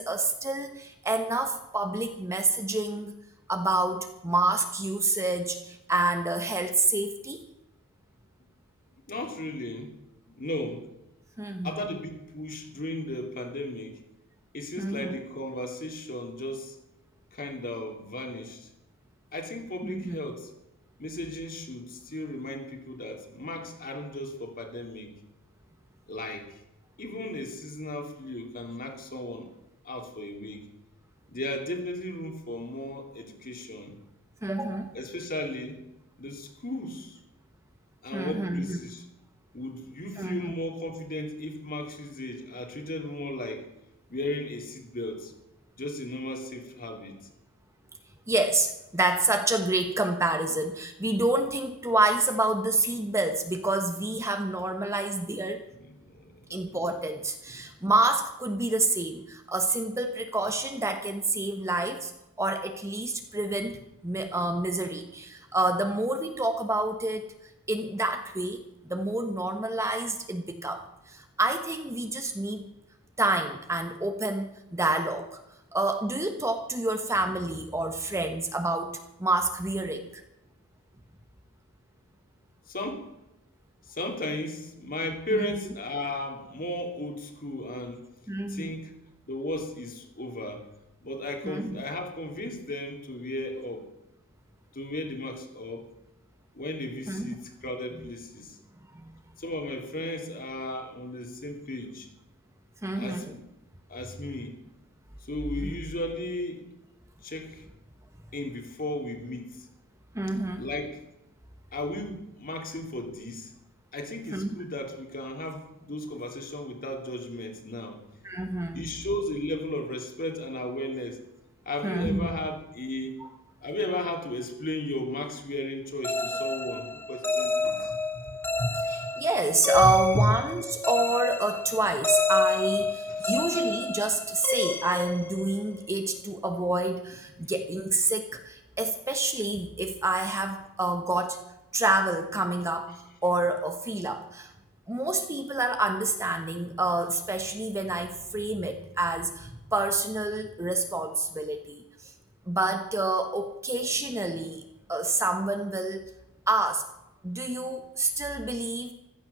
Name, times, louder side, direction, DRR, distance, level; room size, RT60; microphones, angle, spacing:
voice 1, 0.0-3.1 3.5-7.4 11.4-11.7 14.8-15.1 19.8-20.2 34.4-34.9 38.1-38.8 40.2-40.5 48.3-55.6 56.5-62.1 62.4-67.3 67.7-72.7 73.2-75.3 75.7-80.2 85.5-85.6 88.3-88.7 91.4-91.8 97.1-97.3 98.9-99.1 102.8-103.3 105.6-105.8 110.1-110.6 114.3-114.5 118.2-118.9 121.8-122.3 123.2-123.3 128.9-141.4 141.7-142.9 143.2-144.5 144.9-152.1 152.5-154.6 154.9-156.0 156.5-156.8 157.2-158.9, right 2 dB, 15° right, 6 dB, 1.1 m, -28 dB
voice 2, 9.1-9.9 10.3-10.8 11.6-14.0 14.5-16.8 17.3-18.7 19.3-20.5 21.0-25.1 26.1-26.5 27.0-29.5 29.8-30.6 31.3-34.0 34.9-35.8 36.2-37.2 38.0-39.0 39.5-43.7 44.1-45.3 45.7-47.2 55.8-56.3 56.6-56.7 57.5-57.7 82.7-83.1 83.9-88.1 88.5-88.9 89.3-90.7 91.0-93.9 94.7-95.9 96.5-98.6 99.4-102.1 102.9-103.4 103.9-104.6 105.2-106.6 107.2-107.6 108.3-109.7 110.6-111.0 111.7-113.5 113.9-118.0 118.7-121.2 121.7-123.2 123.6-128.2 128.6-128.9 129.8-130.3 132.7-132.8 133.1-133.2, left 1 dB, 40° left, 4 dB, 2.8 m, -35 dB
sound 1, 126.0-135.9, left 3 dB, 10° left, 0.7 m, -29 dB
15.5 x 14.0 x 6.8 m, 0.89 s
head